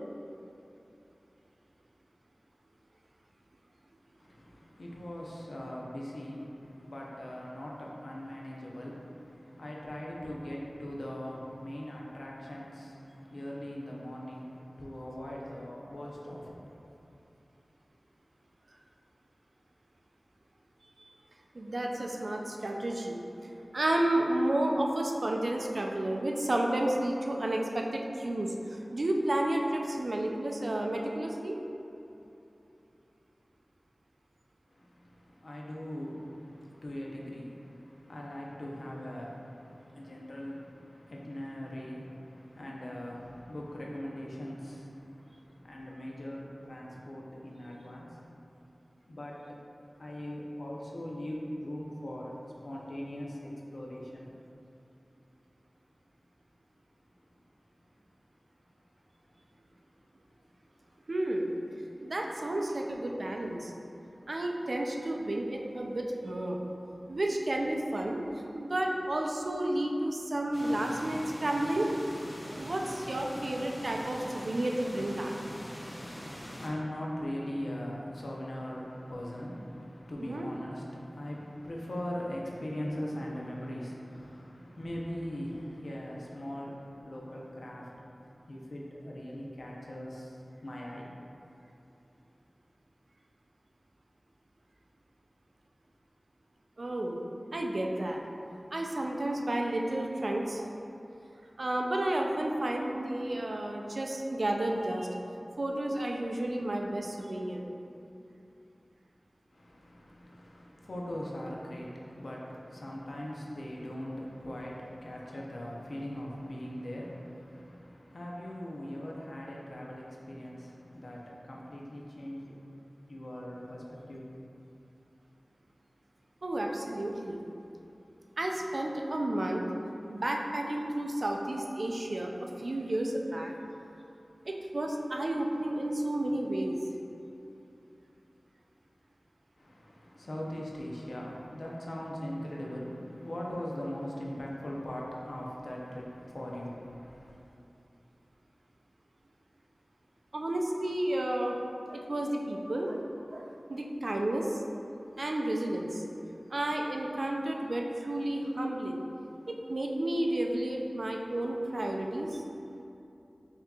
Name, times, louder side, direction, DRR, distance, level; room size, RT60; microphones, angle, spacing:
voice 1, 4.2-16.8 34.7-48.4 49.1-49.6 50.0-54.3 59.7-59.8 75.9-88.2 88.5-91.1 109.5-122.6 123.1-124.3 139.6-147.4, equal, 75° left, -3 dB, 0.6 m, -40 dB
voice 2, 21.5-31.6 61.1-61.5 62.0-63.7 64.3-66.6 67.1-71.9 72.6-75.3 80.2-80.5 96.8-97.2 97.5-98.2 98.7-100.6 101.6-105.2 105.6-107.6 126.4-127.4 128.4-129.6 130.1-133.5 134.4-136.8 150.3-151.5 151.9-153.0 153.3-154.6 155.2-156.0 156.5-159.0 159.5-162.4, right 1 dB, 65° right, 0 dB, 0.4 m, -31 dB
sound 1, 70.5-76.7, equal, 30° left, 0.7 m, -43 dB
5.7 x 2.8 x 2.3 m, 2.9 s
wide cardioid pair, 55°, 0 cm